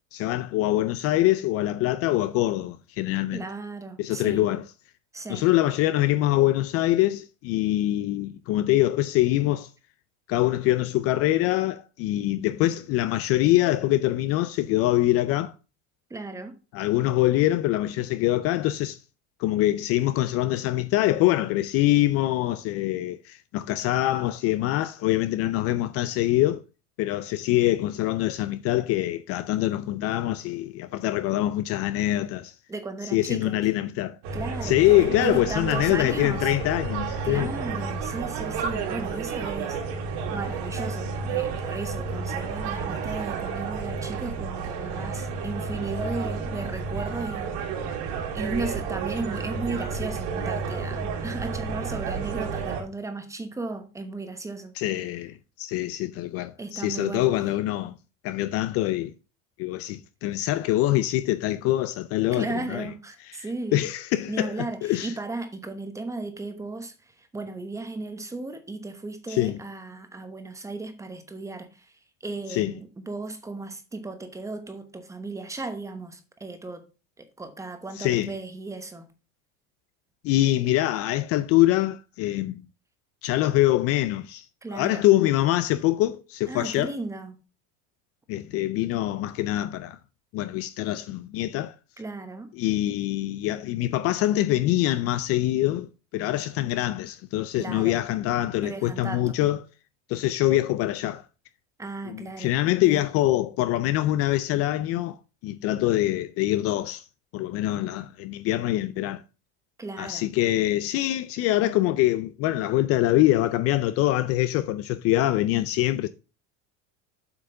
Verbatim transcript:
se van o a Buenos Aires, o a La Plata, o a Córdoba, generalmente. Claro, esos sí. tres lugares. Sí. Nosotros la mayoría nos venimos a Buenos Aires y, como te digo, después seguimos cada uno estudiando su carrera y después la mayoría, después que terminó, se quedó a vivir acá. Claro. Algunos volvieron, pero la mayoría se quedó acá, entonces como que seguimos conservando esa amistad. Después, bueno, crecimos, eh, nos casamos y demás. Obviamente no nos vemos tan seguido, pero se sigue conservando esa amistad que cada tanto nos juntábamos y, y aparte recordamos muchas anécdotas. De cuando sigue siendo chico. Una linda amistad. Claro. Sí, claro, pues son anécdotas años. Que tienen treinta años. Claro, sí, sí, sí. Bueno, eso es maravilloso. Por eso, conservar una amistad cuando uno era chico es como que recordás infinidad de, de recuerdos y, y uno se, también es muy, es muy gracioso juntarte a, a charlar sobre anécdotas de cuando era más chico, es muy gracioso. Sí. Sí, sí, tal cual. Está sí, sobre bueno. todo cuando uno cambió tanto y, y vos decís, pensar que vos hiciste tal cosa, tal otra. Claro, ¿no? Sí, ni hablar. Y pará, y con el tema de que vos, bueno, vivías en el sur y te fuiste sí. a, a Buenos Aires para estudiar. Eh, sí. Vos, como tipo, te quedó tu, tu familia allá, digamos, eh, tu, cada cuánto sí. ves y eso. Y mirá, a esta altura eh, ya los veo menos. Claro. Ahora estuvo mi mamá hace poco, se fue ah, ayer. Qué linda. Este, vino más que nada para, bueno, visitar a su nieta. Claro. Y, y, y mis papás antes venían más seguido, pero ahora ya están grandes, entonces claro. no viajan tanto, no les cuesta tanto. mucho. Entonces yo viajo para allá. Ah, claro. Generalmente viajo por lo menos una vez al año y trato de, de ir dos, por lo menos en, la, en invierno y en verano. Claro. Así que sí, sí, ahora es como que, bueno, la vuelta de la vida va cambiando todo. Antes ellos, cuando yo estudiaba, venían siempre.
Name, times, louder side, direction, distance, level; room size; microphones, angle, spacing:
voice 1, 0.1-3.4 4.0-4.6 5.3-9.7 10.3-15.5 16.7-19.0 19.4-26.6 27.0-32.5 33.1-34.2 34.6-37.5 54.8-57.9 58.2-59.1 59.6-62.9 63.3-63.4 63.7-65.1 69.3-69.6 72.5-72.7 78.0-78.3 80.2-82.6 83.2-86.9 88.3-90.0 90.3-91.7 92.6-99.6 100.1-101.2 102.1-105.2 105.4-107.0 107.3-109.2 110.0-116.1, left 15 dB, 45° left, 0.4 m, -24 dB
voice 2, 3.3-4.4 5.1-5.5 16.1-16.6 32.7-33.6 34.3-36.5 37.2-39.8 40.3-47.6 48.3-54.8 56.6-57.3 62.3-63.8 64.3-76.9 77.2-79.1 84.6-85.1 86.5-87.4 92.0-92.5 97.5-98.0 98.6-99.4 101.8-103.1 109.8-110.3, right 3 dB, 10° right, 1.0 m, -35 dB
sound 1, 34.2-52.8, right 5 dB, 75° right, 3.3 m, -31 dB
7.8 x 5.6 x 3.8 m
cardioid pair, 160°, 35 cm